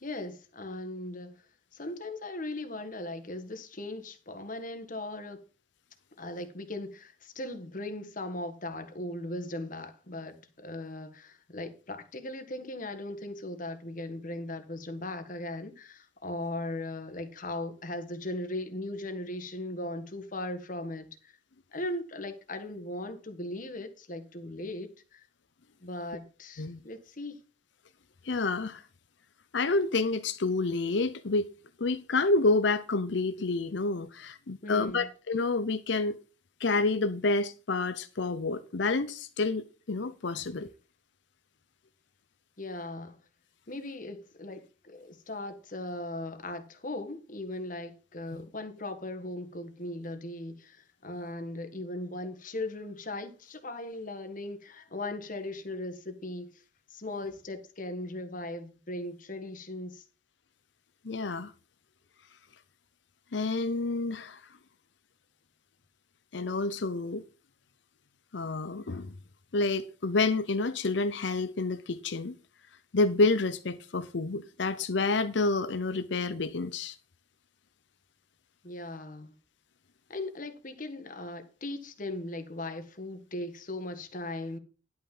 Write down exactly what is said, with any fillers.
Yes, and uh, sometimes I really wonder, like, is this change permanent, or uh, uh, like we can still bring some of that old wisdom back? But uh, like practically thinking, I don't think so that we can bring that wisdom back again. Or uh, like, how has the genera- new generation gone too far from it? I don't like. I don't want to believe it's like too late, but let's see. Yeah, I don't think it's too late. We we can't go back completely, no. Uh, but Hmm. you know, we can carry the best parts forward. Balance is still, you know, possible. Yeah, maybe it's like uh, starts uh, at home, even like uh, one proper home cooked meal a day, and even one children child child learning one traditional recipe. Small steps can revive, bring traditions. Yeah, and and also, uh, like when you know children help in the kitchen, they build respect for food. That's where the you know repair begins. Yeah. And like we can uh, teach them like why food takes so much time.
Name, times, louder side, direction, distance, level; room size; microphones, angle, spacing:
voice 1, 0.0-1.3 1.7-5.4 6.2-21.4 21.7-25.3 25.8-27.4 34.6-35.1 40.4-40.5 42.6-43.2 43.7-56.6 56.9-60.0 78.6-79.3 80.1-84.6, left 1 dB, 45° left, 1.5 m, -38 dB
voice 2, 28.2-28.8 29.5-31.5 31.8-36.2 36.6-40.7 48.3-48.4 61.0-61.5 63.3-64.4 66.3-67.2 68.3-69.1 69.5-72.3 72.9-76.9, left 3 dB, 70° left, 0.7 m, -29 dB
11.0 x 5.8 x 5.4 m
head